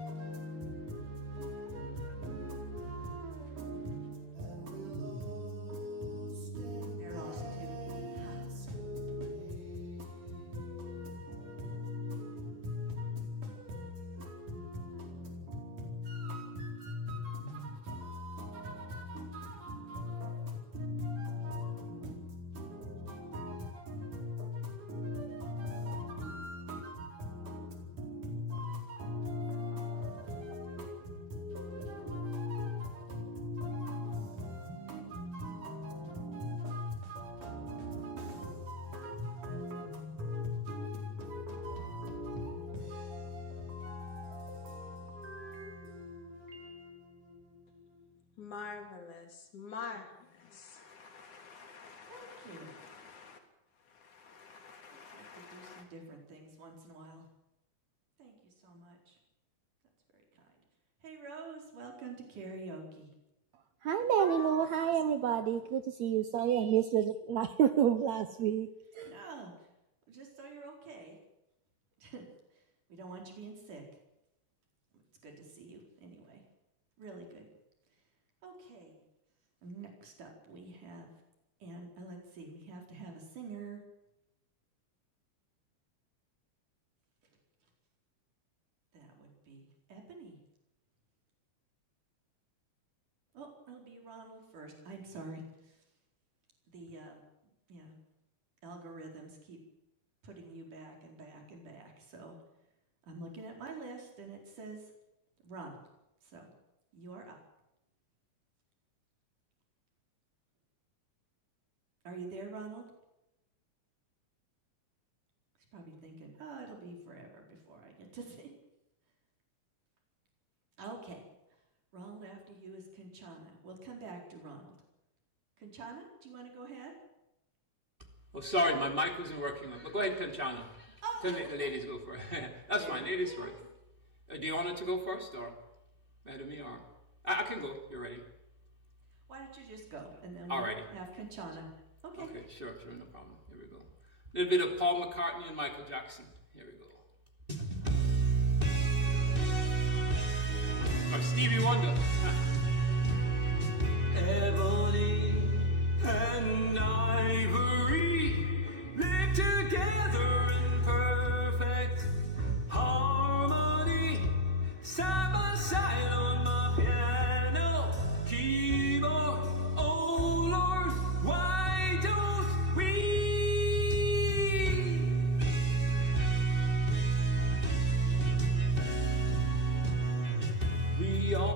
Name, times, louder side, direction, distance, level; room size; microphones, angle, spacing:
voice 1, 0.0-48.5 52.1-53.0 54.9-57.3 58.2-59.2 60.1-60.6 61.0-63.1 69.1-69.7 70.1-71.2 72.0-72.2 72.5-72.6 72.9-73.8 75.2-76.4 77.0-77.5 78.4-79.0 79.6-81.1 81.6-83.8 88.9-90.4 93.3-95.8 96.7-97.9 98.6-99.6 100.2-102.4 103.1-104.9 105.4-105.8 106.2-106.5 106.9-107.4 112.0-112.8 115.7-118.5 120.8-121.2 121.9-124.8 125.6-126.9 131.0-131.7 132.8-133.6 139.3-141.7 142.0-142.3, left 1 dB, 85° right, 6.0 m, -42 dB
voice 2, 48.4-53.4 53.8-55.9 64.2-64.9 65.3-65.4, left 5 dB, 70° left, 4.9 m, -47 dB
voice 3, 63.8-68.7 69.0-69.1, right 9 dB, 70° right, 2.3 m, -29 dB
voice 4, 128.3-130.9 131.2-133.5 134.3-135.5 136.2-136.8 137.2-138.2 140.5-140.8 142.3-143.8 144.3-146.3 146.5-146.9 147.5-181.5, right 1 dB, 20° right, 3.0 m, -30 dB
24.5 x 17.0 x 9.1 m
omnidirectional pair, 3.5 m